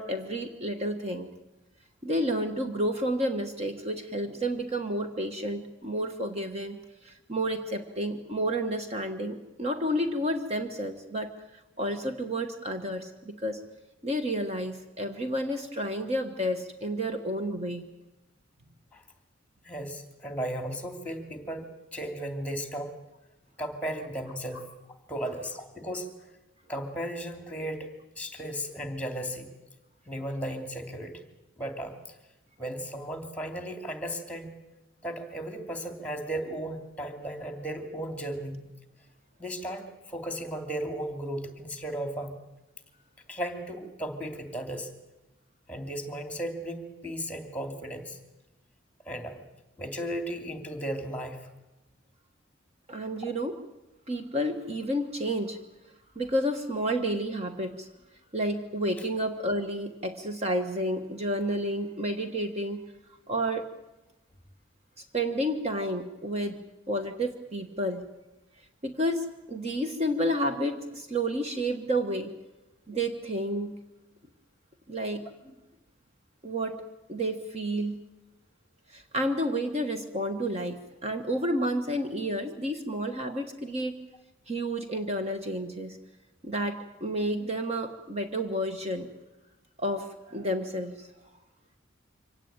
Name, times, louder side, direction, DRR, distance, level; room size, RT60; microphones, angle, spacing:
voice 1, 0.0-1.3 2.0-11.3 11.8-13.6 14.0-17.9 52.9-53.6 54.1-55.6 56.1-57.9 58.3-62.8 63.3-63.7 65.1-66.6 66.9-68.0 68.8-72.3 72.9-73.7 74.9-75.2 76.4-76.8 77.1-77.9 78.9-84.0 84.5-86.0 86.4-89.1 89.8-91.1, equal, 35° right, 6 dB, 1.3 m, -30 dB
voice 2, 19.6-21.7 21.9-22.9 23.6-24.7 25.1-26.1 26.7-27.9 28.2-29.5 30.1-31.2 31.6-32.0 32.6-34.5 35.0-38.6 39.4-42.4 43.3-44.9 45.7-48.2 49.1-49.4 49.8-51.5, right 1 dB, 5° left, 6 dB, 2.8 m, -35 dB
25.0 x 17.5 x 8.9 m, 1.0 s
head